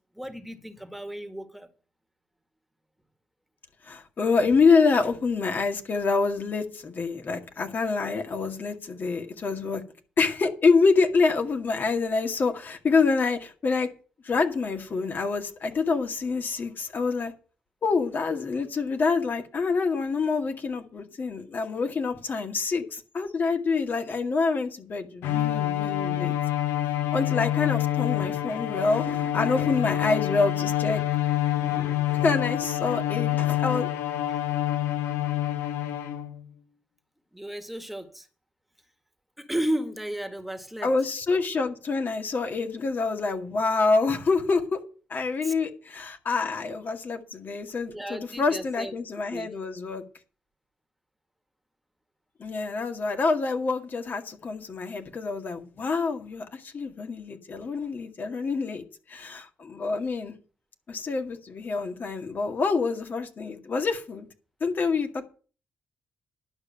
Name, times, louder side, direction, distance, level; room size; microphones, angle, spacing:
voice 1, 0.1-1.7 34.3-34.4 37.3-38.3 39.4-40.9 45.4-45.5 47.9-49.0 49.3-49.5, right 1 dB, ahead, 1.9 m, -33 dB
voice 2, 3.8-9.8 10.2-13.9 14.2-17.3 17.8-26.3 27.1-31.0 32.2-33.9 40.8-44.8 45.1-50.0 52.4-60.4 60.9-64.3 64.6-65.3, left 4 dB, 50° left, 2.0 m, -26 dB
Bowed string instrument, 25.2-36.4, left 12 dB, 85° left, 1.1 m, -27 dB
11.5 x 5.4 x 8.7 m
supercardioid pair, 60°, 4 cm